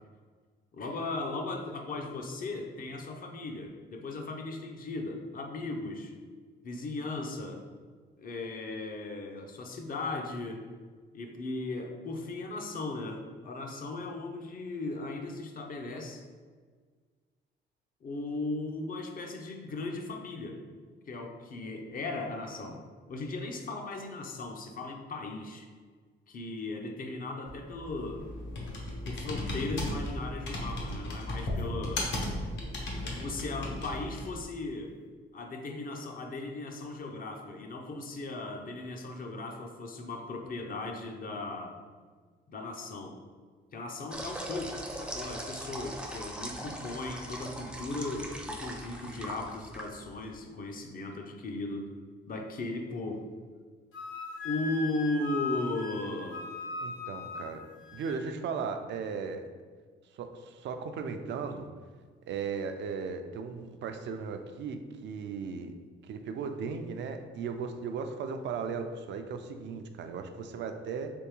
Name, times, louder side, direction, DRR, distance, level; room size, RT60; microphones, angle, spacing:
voice 1, 0.7-6.1 6.6-7.7 8.2-10.6 11.1-16.2 18.0-20.6 21.1-22.8 23.1-25.7 26.3-28.3 29.0-32.1 33.0-35.0 35.3-41.8 42.5-43.2 43.7-51.9 52.3-53.3 54.4-56.5, left 2 dB, 45° left, 3 dB, 0.6 m, -37 dB
Computer keyboard, 27.5-34.4, left 1 dB, 65° left, 0.9 m, -36 dB
sound 1, 44.1-50.4, right 1 dB, 5° right, 0.5 m, -40 dB
Wind instrument woodwind instrument, 53.9-58.2, left 4 dB, 90° left, 1.4 m, -39 dB
voice 2, 56.8-57.6 57.9-59.5 60.2-61.7 62.3-65.7 66.1-71.1, right 5 dB, 65° right, 7 dB, 0.4 m, -36 dB
3.5 x 3.1 x 3.0 m, 1.5 s
cardioid pair, 90°, 20 cm